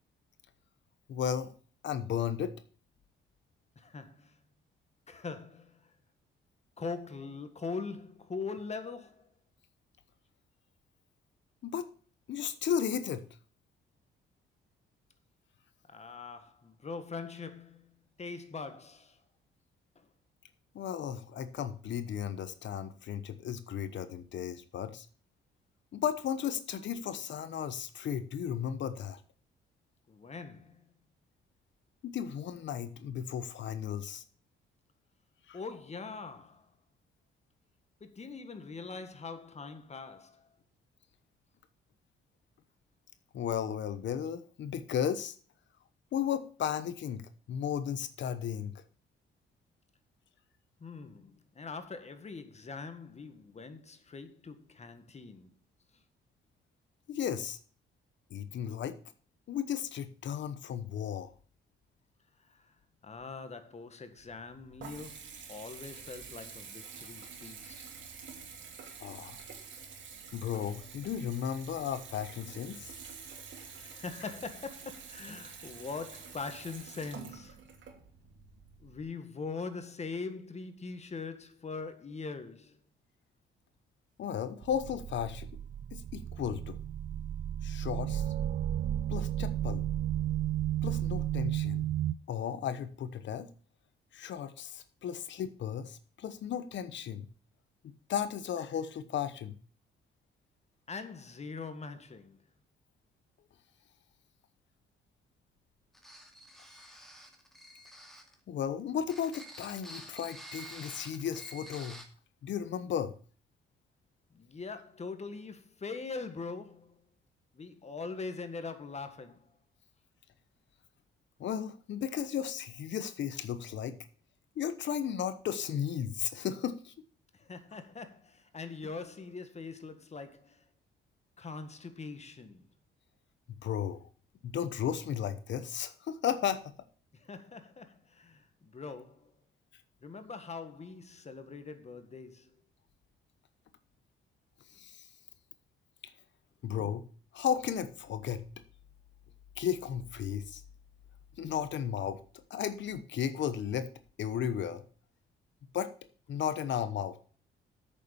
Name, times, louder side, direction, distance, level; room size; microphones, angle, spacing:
voice 1, 1.1-1.5 1.8-2.5 11.6-11.9 12.3-13.2 20.7-25.1 25.9-29.2 32.0-34.2 35.5-35.6 43.3-45.3 46.1-48.7 57.1-57.6 58.3-59.0 59.5-61.3 69.0-69.4 70.3-73.0 84.2-85.5 85.9-86.8 87.6-88.2 89.1-89.9 90.8-91.9 92.3-93.5 94.1-97.3 98.1-99.6 108.5-112.0 112.4-113.1 121.4-124.0 124.6-126.9 133.5-134.1 134.4-136.7 144.7-145.1 146.0-146.1 146.6-147.1 147.3-148.5 149.6-150.6 151.4-152.2 152.5-153.9 154.2-154.8 155.7-155.9 156.3-157.2, left 9 dB, 65° left, 1.0 m, -34 dB
voice 2, 3.7-4.4 5.1-5.9 6.8-9.3 15.9-19.2 19.9-20.1 30.1-30.9 35.5-36.7 38.0-40.5 50.8-55.6 62.4-62.7 63.0-67.9 73.8-77.6 78.8-82.8 100.9-102.4 114.3-117.0 117.5-119.5 127.3-130.6 131.4-132.6 137.1-139.3 140.0-142.5, left 4 dB, 35° left, 1.6 m, -42 dB
Water tap faucet / Bathtub (filling or washing) / Trickle dribble, 64.2-79.0, right 6 dB, 70° right, 3.0 m, -48 dB
sound 1, 84.6-92.1, right 12 dB, 40° right, 0.5 m, -33 dB
sound 2, 105.9-108.3 109.0-112.1, right 1 dB, ahead, 2.3 m, -49 dB
8.4 x 6.7 x 6.8 m
cardioid pair, 90°, 20 cm